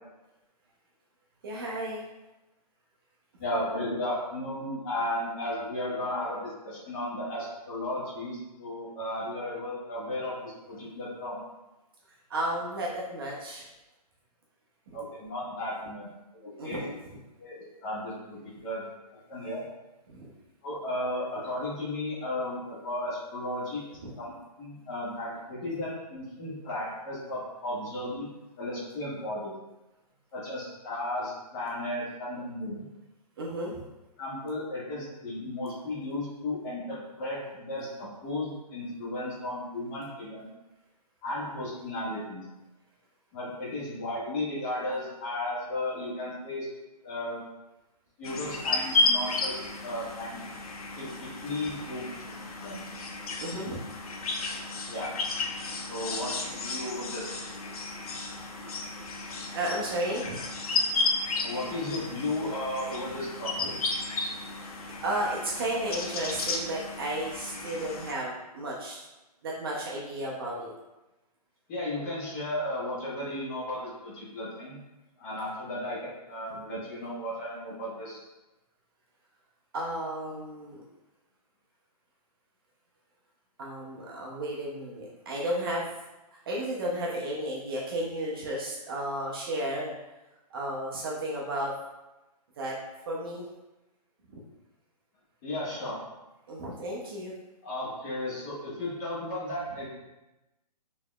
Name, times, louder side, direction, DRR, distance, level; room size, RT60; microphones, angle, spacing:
voice 1, 1.4-2.0 12.3-13.7 16.6-17.0 20.1-20.3 24.0-24.1 33.4-33.8 53.4-53.8 59.5-60.4 63.6-63.7 64.6-69.1 69.4-70.7 79.7-80.8 83.6-85.9 86.3-89.9 90.5-91.7 92.6-92.8 93.1-93.5 96.5-97.3, right 1 dB, 35° right, -3 dB, 0.5 m, -33 dB
voice 2, 3.4-11.4 14.9-16.1 16.3-16.8 17.4-18.8 19.3-19.6 20.6-23.8 24.2-24.3 24.6-28.3 28.6-29.5 30.3-32.8 34.2-40.5 41.2-42.4 43.3-46.6 47.0-47.4 48.2-49.5 49.8-50.4 50.9-52.9 54.9-55.1 55.9-57.2 61.4-63.7 71.7-74.8 75.2-78.2 95.4-96.0 97.6-99.9, left 1 dB, 25° left, -8 dB, 1.3 m, -34 dB
sound 1, 48.2-68.1, left 3 dB, 60° left, 0.6 m, -33 dB
4.1 x 2.8 x 2.2 m, 1.0 s
hypercardioid pair, 155°, 21 cm